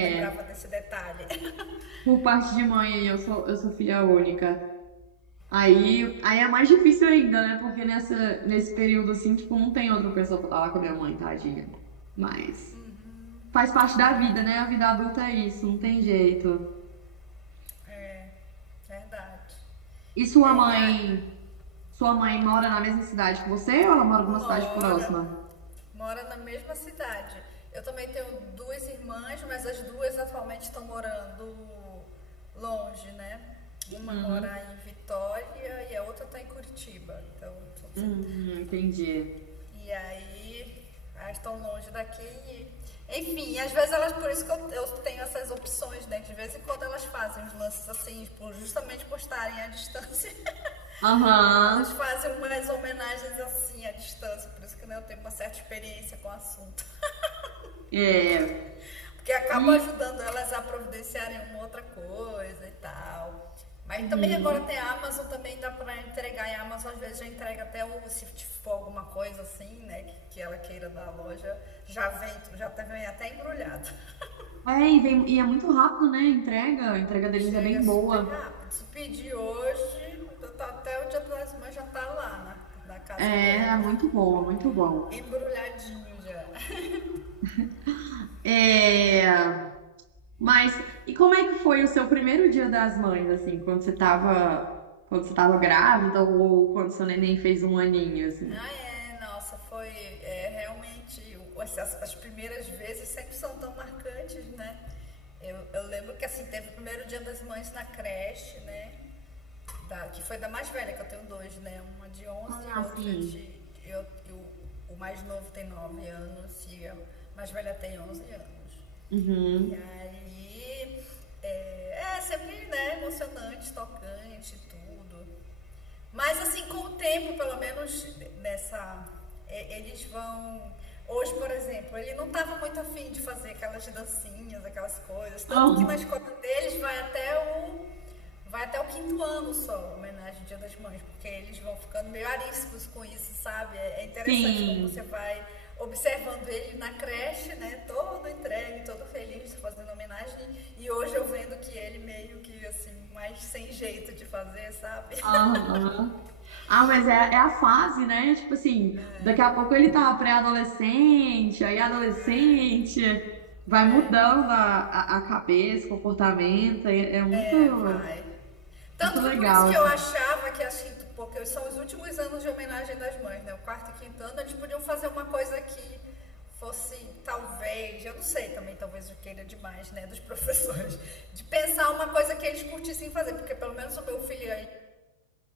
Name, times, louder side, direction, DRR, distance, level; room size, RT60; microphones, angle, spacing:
voice 1, 0.0-2.1 12.7-13.4 14.0-14.3 17.9-18.3 18.9-19.4 20.4-21.0 24.3-25.1 25.9-27.3 27.7-32.0 32.6-33.5 33.9-37.6 39.7-40.7 41.2-42.6 43.1-54.4 54.8-55.0 55.4-56.7 57.0-57.5 58.3-58.4 58.8-63.3 63.9-68.2 68.7-70.0 70.4-71.6 71.9-73.9 74.2-74.5 77.4-78.5 78.9-82.6 82.8-83.9 84.2-84.3 85.1-87.1 98.5-99.4 99.7-104.7 105.4-108.9 109.9-113.5 113.9-114.5 114.9-117.0 117.4-118.4 119.6-120.9 121.4-124.4 124.7-124.8 125.1-125.3 126.1-129.0 129.5-130.7 131.1-137.8 138.5-141.0 141.2-143.2 143.5-145.4 145.8-150.5 150.8-155.8 156.5-157.4 159.0-159.4 162.1-162.7 163.7-164.1 167.3-168.3 169.0-176.0 176.6-184.7, left 2 dB, 5° left, 2 dB, 7.3 m, -35 dB
voice 2, 2.1-4.6 5.5-11.7 12.2-12.6 13.5-16.7 20.2-21.2 22.0-25.3 34.0-34.5 38.0-39.3 51.0-51.8 57.9-58.6 59.5-59.8 64.0-64.5 74.7-78.3 83.2-85.0 87.4-89.6 90.4-94.7 95.1-98.6 112.5-113.4 119.1-119.8 135.5-136.0 144.3-144.9 155.2-156.1 156.5-163.3 163.7-168.0 169.2-169.7, right 10 dB, 55° right, 7 dB, 1.9 m, -22 dB
26.5 x 23.5 x 9.6 m, 1.1 s
figure-of-eight pair, 95°, 0 cm